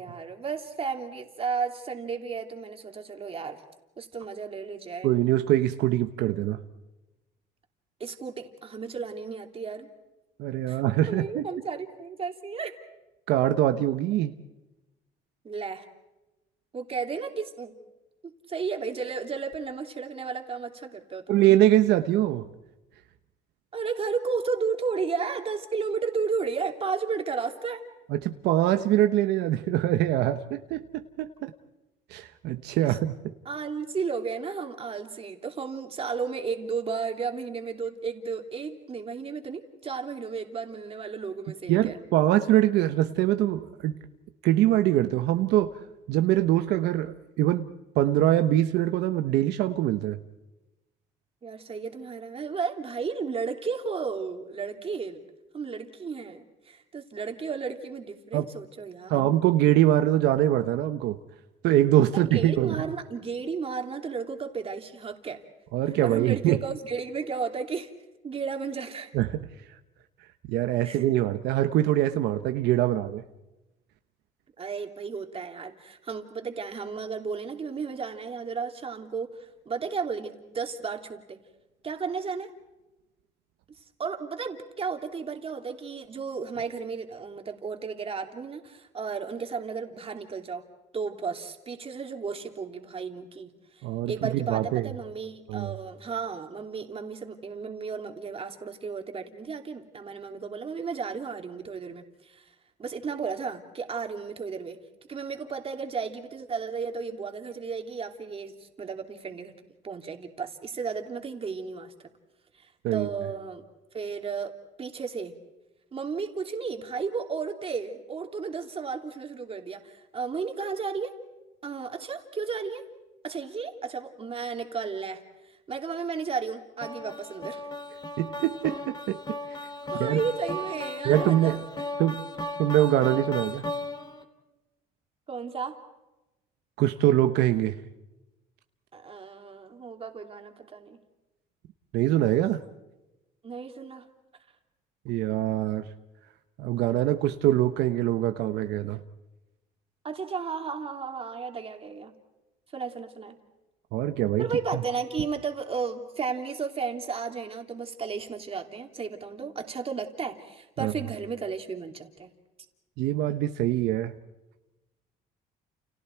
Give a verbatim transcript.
यार बस फैमिली, आज संडे भी है तो मैंने सोचा चलो यार कुछ तो मजा ले ली जाए। कोई नहीं, उसको एक स्कूटी गिफ्ट कर देना। स्कूटी हमें चलानी नहीं आती यार। अरे यार। हमें हम सारी फ्रेंड्स ऐसी है। कार तो आती होगी। ले, वो कह देना कि सही है भाई, जले जले पे नमक छिड़कने वाला काम अच्छा करते हो तो तुम। लेने कैसे जाती हो? अरे घर को तो दूर थोड़ी है, दस किलोमीटर दूर थोड़ी है, पांच मिनट का रास्ता है। अच्छा, पांच मिनट लेने जाती हो? अरे यार। अच्छा। आलसी लोग हैं ना हम, आलसी तो हम सालों में एक दो बार या महीने में दो, एक दो एक नहीं, महीने में तो नहीं, चार महीनों में एक बार मिलने वाले लोगों में से यार एक है। पांच मिनट के रास्ते में तुम किटी पार्टी करते हो? हम तो, जब मेरे दोस्त का घर इवन पंद्रह या बीस मिनट को था, हम डेली शाम को मिलते हैं। यार सही है तुम्हारा। मैं मैं- भाई लड़के हो, लड़के, हम लड़की हैं, तो लड़के और लड़की में डिफरेंस अब सोचो यार। शाम को गेड़ी मारने तो जाना ही पड़ता है ना हमको, तो एक दोस्त तो यार ठीक गेड़ी होता है। मारना, गेड़ी मारना तो लड़कों का पैदाइशी हक है। और क्या और हम भाई। लड़कियों का उस गेड़ी में क्या होता है कि गेड़ा बन जाता है। यार ऐसे भी नहीं मारता, हर कोई थोड़ी ऐसे मारता है कि गेड़ा बना दे। अरे भाई होता है यार। हम पता क्या है, हम अगर बोले ना कि मम्मी हमें जाना है यहाँ जरा शाम को, पता है क्या बोलेंगे, दस बार छूटते क्या करने जाना है। और पता है क्या होता है, कई बार क्या होता है कि जो हमारे घर में अ, मतलब औरतें वगैरह आती हैं ना, और उनके सामने अगर बाहर निकल जाओ तो बस पीछे से जो गॉसिप होगी भाई इनकी। और एक बार की पूरी बात है, बातें। पता है मम्मी आ, हाँ। हाँ मम्मी मम्मी सब, मम्मी और मम्मी, ये आस पड़ोस की औरतें बैठी हुई थी आके, मैंने मम्मी को बोला मम्मी मैं जा रही हूँ, आ रही हूँ थोड़ी देर में। बस इतना बोला था कि आ रही हूँ मम्मी थोड़ी देर में, क्योंकि मम्मी को पता है अगर जाएगी भी तो ज़्यादा या तो ये बुआ के घर चली जाएगी या फिर ये मतलब अपनी फ्रेंड के घर पहुँच जाएगी, बस इससे ज़्यादा तो मैं कहीं गई नहीं हूँ आज तक। सही है। तो फिर पीछे से मम्मी कुछ नहीं भाई, वो औरतें, औरतों ने दस सवाल पूछना शुरू कर दिया। "अ, मोहिनी कहाँ जा रही है? "अ, अच्छा क्यों जा रही है? अच्छा ये, अच्छा वो।" मैंने कहा ले, मैंने कहा मम्मी मैं नहीं जा रही हूँ, आगे वापस अंदर। यार, भाई सही में यार तुमने यार। तुम तुमने वो गाना नहीं सुना क्या? कौन सा? कुछ तो लोग कहेंगे। अ, होगा कोई गाना, पता नहीं। नहीं सुना है क्या? नहीं सुना। यार, अब गाना है ना, कुछ तो लोग कहेंगे, लोगों का काम है कहना। अच्छा अच्छा, हाँ हाँ हाँ हाँ हाँ, याद आ गया, आ गया आ गया। सुना है सुना है, सुना है। और क्या भाई, पर वही बात कितना। है ना कि मतलब फैमिलीज और फ्रेंड्स आ जाए ना तो बस कलेश मच जाते हैं, सही बताऊं तो अच्छा तो लगता है, पर फिर हाँ, घर में कलेश भी मच जाते हैं। ये बात भी सही है।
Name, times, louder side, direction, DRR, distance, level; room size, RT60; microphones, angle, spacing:
voice 1, 0.0-3.6 4.0-5.2 8.0-9.9 10.7-10.8 11.1-12.8 15.4-15.9 16.7-17.7 18.2-21.4 23.7-27.8 32.9-33.0 33.4-42.0 51.4-55.2 55.5-59.2 62.1-65.4 65.9-67.9 68.2-69.1 70.8-71.1 74.6-81.4 81.8-82.5 84.0-90.6 90.9-102.4 102.8-104.8 105.1-109.5 109.8-111.9 112.5-113.6 113.9-115.3 115.9-121.1 121.6-122.9 123.2-125.2 125.7-127.6 129.9-131.9 135.3-135.8 138.9-141.0 143.4-144.1 150.0-152.1 152.7-153.4 154.4-162.3, right 5 dB, 35° right, 4 dB, 2.9 m, -33 dB
voice 2, 5.0-6.6 10.4-11.5 13.3-14.3 21.3-22.4 28.1-31.5 32.1-33.2 41.7-44.0 44.4-45.7 46.1-47.6 48.0-50.2 58.3-58.5 59.1-61.2 61.6-62.8 65.7-66.6 69.1-69.3 70.4-73.2 93.8-94.9 95.5-95.7 112.8-113.1 128.2-128.8 129.1-129.2 129.9-130.2 131.0-131.6 132.0-132.2 132.6-133.6 136.8-137.8 141.9-142.6 145.1-145.8 146.6-149.0 153.9-154.5 154.7-154.8 160.8-160.9 163.0-164.1, right 13 dB, 85° right, 8 dB, 1.0 m, -23 dB
sound 1, 126.8-134.2, left 1 dB, 25° left, 2.9 m, -36 dB
30.0 x 30.0 x 4.6 m, 1.0 s
cardioid pair, 110°, 17 cm